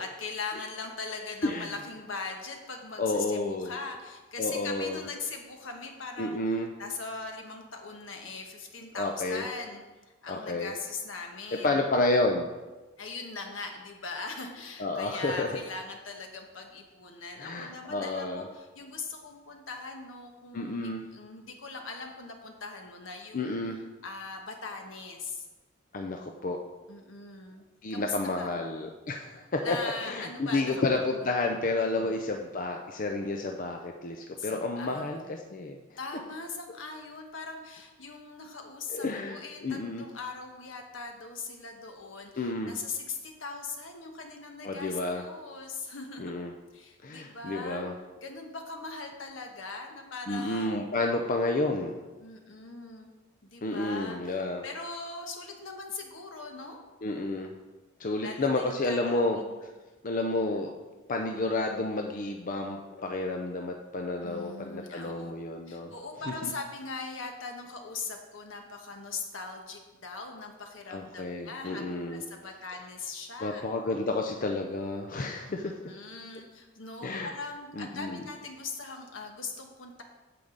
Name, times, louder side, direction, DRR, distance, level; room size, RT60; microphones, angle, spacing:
voice 1, 0.0-9.8 10.2-11.8 13.0-20.7 21.1-23.6 24.0-25.5 26.9-27.6 27.9-28.6 29.6-30.8 34.4-35.3 36.0-46.3 46.7-47.9 48.2-50.8 52.2-53.1 53.4-56.8 58.2-59.6 64.2-65.3 65.7-73.6 75.5-80.0, left 4 dB, 75° left, 3 dB, 1.3 m, -40 dB
voice 2, 3.0-3.7 4.4-5.0 6.2-6.7 9.0-9.4 10.3-10.7 11.6-12.5 14.8-15.5 17.4-18.5 20.5-21.0 23.3-23.8 25.9-26.6 27.8-29.8 30.0-35.8 38.9-40.0 42.4-42.7 44.6-45.2 46.2-46.5 47.0-47.9 50.3-52.0 53.6-54.6 57.0-57.5 58.0-59.4 60.0-60.7 61.1-65.9 66.4-66.5 70.9-72.2 73.4-75.9 77.0-77.3 77.8-78.2, left 2 dB, 45° left, 3 dB, 0.5 m, -30 dB
8.7 x 7.7 x 3.9 m, 1.2 s
head